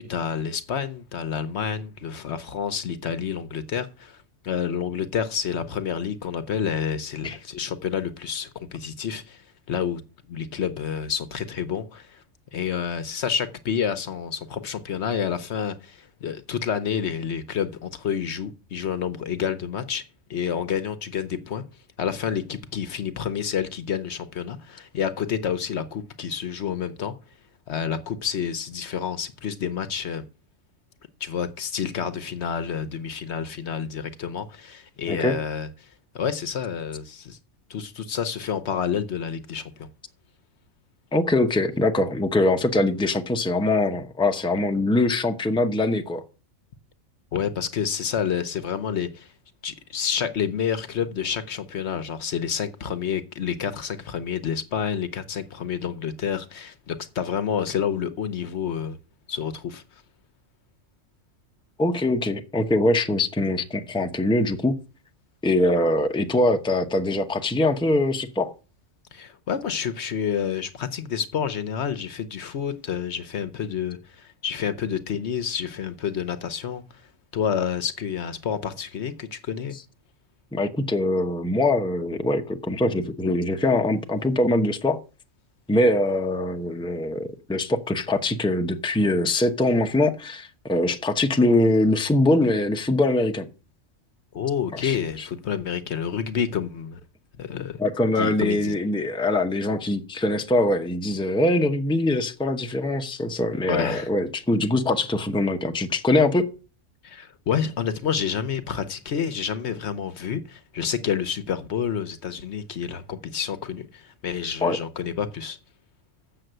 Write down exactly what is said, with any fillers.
T'as l'Espagne, t'as l'Allemagne, le- la France, l'Italie, l'Angleterre. Euh, l'Angleterre, c'est la première ligue qu'on appelle, euh, c'est le, c'est le championnat le plus compétitif, là où, où les clubs euh, sont très très bons. Et euh, c'est ça, chaque pays a son, son propre championnat et à la fin, euh, toute l'année, les, les clubs entre eux, ils jouent, ils jouent un nombre égal de matchs et en gagnant, tu gagnes des points. À la fin, l'équipe qui finit premier, c'est elle qui gagne le championnat. Et à côté, tu as aussi la coupe qui se joue en même temps. Euh, la coupe, c'est c'est différent, c'est plus des matchs, euh, tu vois, style quart de finale, euh, demi-finale, finale directement. Et Ok. euh, ouais, c'est ça, euh, c'est- tout, tout ça se fait en parallèle de la Ligue des Champions. Ok, ok, d'accord. Donc, euh, en fait, la Ligue des Champions, c'est vraiment, voilà, c'est vraiment le championnat de l'année, quoi. Ouais, parce que c'est ça, le- c'est vraiment les, tu- chaque, les meilleurs clubs de chaque championnat. Genre, c'est les cinq premiers, les quatre, cinq premiers de l'Espagne, les quatre, cinq premiers d'Angleterre. Donc, t'as vraiment, c'est là où le haut niveau, euh, se retrouve. Ok, ok, ok, ouais, je, je, com- je comprends un peu mieux, du coup. Et, euh, et toi, t'as, t'as déjà pratiqué un peu euh, ce sport? Ouais, moi, je suis, je suis, euh, je pratique des sports en général. J'ai fait du foot, euh, j'ai fait un peu de, j'ai fait un peu de tennis, j'ai fait un peu de natation. Toi, euh, est-ce qu'il y a un sport en particulier que tu connais? Bah écoute, euh, moi, euh, ouais, co- comme toi, j'ai j'ai- j'ai fait un, un- un peu pas mal de sport, mais euh, le, le sport que je pratique euh, depuis euh, sept ans maintenant, euh, je pratique le, le football, mais le football américain. Oh, ok, football américain, le rugby comme, euh, Ah, comme euh, qui, comme ils disent. les, les, voilà, les gens qui, qui connaissent pas, ouais, ils disent euh, ouais, le rugby, euh, c'est quoi la différence? Ça, ça. Mais Ouais. euh, ouais, du coup, du coup, je pratique le football américain. Tu, tu connais un peu? Ouais, honnêtement, j'ai jamais pratiqué, j'ai jamais vraiment vu. Je sais qu'il y a le Super Bowl aux États-Unis qui est la compétition connue, mais je, Ouais. j'en connais pas plus.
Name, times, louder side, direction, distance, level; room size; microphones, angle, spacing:
voice 1, 0.0-10.0 10.3-12.2 12.5-20.0 20.3-21.6 22.0-27.1 27.7-30.2 31.2-35.9 36.1-37.4 37.7-39.9 47.3-49.3 49.6-59.0 59.3-59.8 69.1-77.0 77.3-79.7 94.3-97.0 97.4-97.8 98.2-98.7 103.7-104.1 107.0-115.6, left 7 dB, 60° left, 1.0 m, -29 dB
voice 2, 35.1-35.4 41.1-46.2 61.8-64.7 65.4-68.5 80.5-85.0 85.7-93.5 94.8-95.3 97.8-106.5 114.6-114.8, left 2 dB, 5° left, 0.7 m, -23 dB
7.7 x 6.8 x 7.8 m
omnidirectional pair, 1.3 m